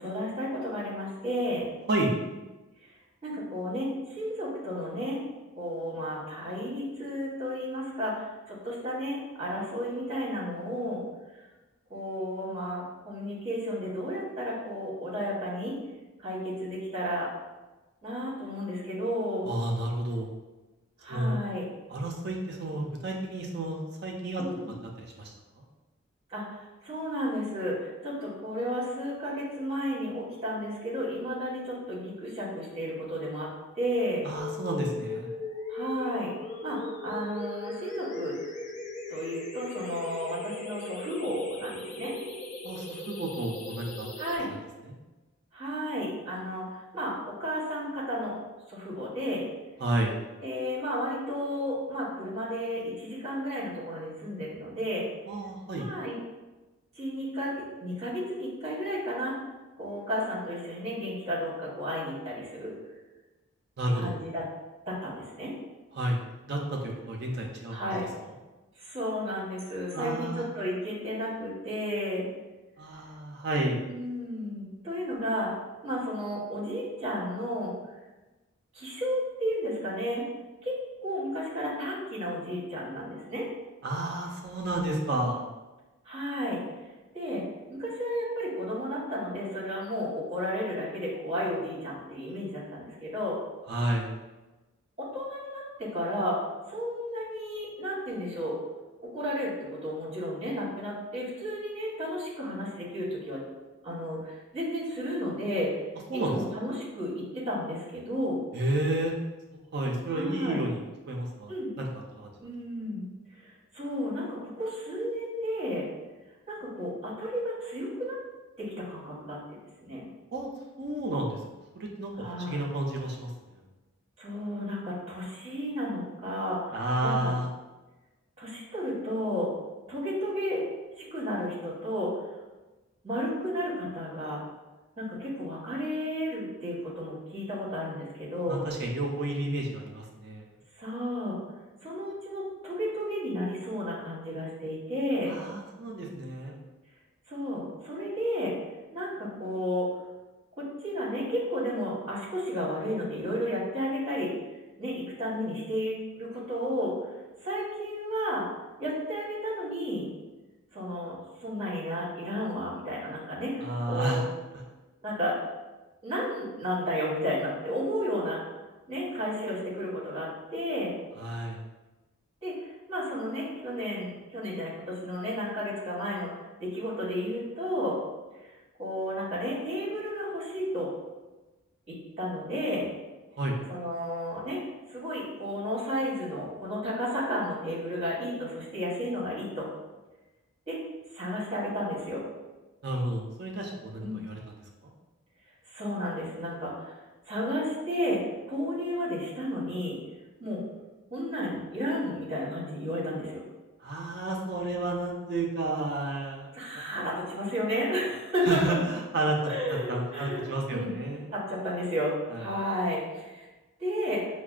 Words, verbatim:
相談したいことがありまして、はい。なんかこうね、親族とのね、こう、まあ、対立と言いますか、ちょっとしたね、争いみたいなのを、こう、まあ、コミュニケーションでどうやったらこう、穏やかに解決できたらなと思うんですけど、ああ、なるほど。その、はい。争いってその、具体的にその、最近あったとかってあったりしましたか？あ、そうなんです。ちょっとこれは数ヶ月前に起きたんですけど、未だにちょっとギクシャクしていることでもあって、ああ、そうなんですね。はい。まあ、あの、親族というと、その、私の祖父母なんですね。あ、祖父母とこう何かあったはい。りしたんですね。はい。あの、まあ、お母さん方の祖父母で、はい。ええ、まあ、割と、まあ、車でいちじかんぐらいのところに住んでるので、ああ、はい。まあ、いち、にかげにかげつにいっかいぐらいかな、こう、お母さんと一緒にね、元気かどうかこう会いに行ったりするなるほど。感じだだったんですね。はい。だったということは現在違う感じはい。ですか？そうなんです。最近ちょっあと行けてなくて、あ、ああ、はい。うーん、というのが、まあ、そのおじいちゃんの気性っていうんですかね、結構昔から短気なおじいちゃんなんですね。ああ、そうなんですか。はい。で、昔はやっぱり子供だったので、それはもう怒られるだけで怖いおじいちゃんっていうイメージだったんですけど、はい。大人になってから、そんなに、なんて言うんでしょう、怒られるってことももちろんね、なくなって、普通にね、楽しく話できる時は、あの、全然するので、あ、そういつもなんですか。楽しく行ってたんですけど、へえ、そはい、それはいいはい。ように聞こえますが、うん。何かあった感じうなんですか？ん。そう、なんかここ数年で、なんかこう当たりが強くなってきた感覚があってですね。あ、そうなんですか。それってなんか不思議はい。な感じがしますね。そう、なんか年なのか、なんかあ年取ると、トゲトゲしくなる人と丸くなる方が、なんか結構分かれるっていうことも聞いたことあるんですけあ、まあ、ど、確かに両方いるイメージがありますね。そう、そのうちのトゲトゲになりそうな感じがしていて、ああ、そうなんですね。そう、それで、なんかこう、こっちがね、結構でも足腰が悪いのでいろいろやってあげたり、ね、行くたんびにしていることを、最近はやってあげたのに、その、そんなんいらいらんわみたいな、なんかね、こああ、う、なんか、なんなんだよみたいなって思うような、ね、返しをしてくることがあって、はい。で、まあ、そのね、去年去年じゃない、今年のね、何ヶ月か前の出来事で言うと、こうなんかね、テーブルが欲しいと言ったので、はい。そのね、すごいこのサイズの、この高さ感のテーブルがいいと、そして安いのがいいと。で、探してあげたんですよ。なるほど。それに対してこう何うん。か言われたんですか？そうなんです。なんか、探して購入までしたのに、もうこんなんいらんみたいな感じに言われたんですよ。ああ、それはなんというか、腹立ちますよね。腹立ったか腹立ちますうん、よね。立っちゃったんですよ。はい。はい。で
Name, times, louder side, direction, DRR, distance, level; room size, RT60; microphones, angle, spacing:
voice 1, 0.0-1.7 2.8-2.9 3.2-5.2 5.6-11.0 11.9-15.7 16.2-17.3 18.0-19.5 21.0-21.7 24.4-24.7 26.3-33.5 33.8-34.2 35.7-36.3 36.6-38.3 39.1-42.1 44.2-44.5 45.5-47.1 47.4-48.3 48.7-49.4 50.4-55.0 55.7-56.1 57.0-59.3 59.8-62.7 63.9-64.4 64.9-65.5 67.7-68.1 68.8-72.3 73.9-75.5 75.8-77.7 78.7-80.2 80.6-80.8 81.0-83.5 86.0-86.6 87.1-87.4 87.7-93.4 95.0-96.4 96.7-98.6 99.1-99.5 99.8-103.4 103.8-105.8 106.1-108.4 110.1-110.6 111.5-111.7 112.4-115.9 116.5-118.2 118.6-119.4 119.8-120.0 122.1-122.7 124.2-127.3 128.4-129.5 129.9-130.7 131.0-132.1 133.0-134.4 135.0-138.6 140.8-141.4 141.8-145.4 147.3-148.5 148.9-149.9 150.6-154.3 154.8-156.9 157.4-158.4 158.8-160.1 160.7-164.2 165.0-165.4 166.0-168.4 168.9-170.9 172.4-178.0 178.4-180.9 181.9-182.9 183.7-184.6 184.9-189.7 190.7-190.8 191.1-192.2 194.0-194.2 195.7-196.9 197.3-198.2 198.5-200.0 200.4-200.6 201.1-203.4 206.5-208.8 209.5-210.9 211.3-213.5 213.8-214.2, equal, 30° right, -6 dB, 1.0 m, -32 dB
voice 2, 19.5-20.3 21.1-21.4 21.9-24.4 25.0-25.3 25.6-25.7 34.2-35.3 42.6-44.1 44.8-45.0 49.8-50.2 55.3-55.9 63.8-64.2 65.9-66.2 66.4-67.8 69.9-70.4 72.8-73.9 83.8-85.5 93.7-94.1 106.1-106.4 108.5-109.2 109.7-110.8 111.1-111.9 112.2-112.3 120.3-120.5 120.8-121.4 121.8-123.6 126.7-127.5 138.5-140.5 145.3-146.6 163.6-164.2 171.2-171.6 183.4-183.5 192.8-194.4 203.8-206.6 208.5-209.4 209.9-211.3 212.3-212.4, right 1 dB, 50° right, 0 dB, 0.4 m, -31 dB
sound 1, 34.4-44.4, left 3 dB, 35° left, 0.3 m, -38 dB
5.6 x 2.1 x 2.4 m, 1.1 s
head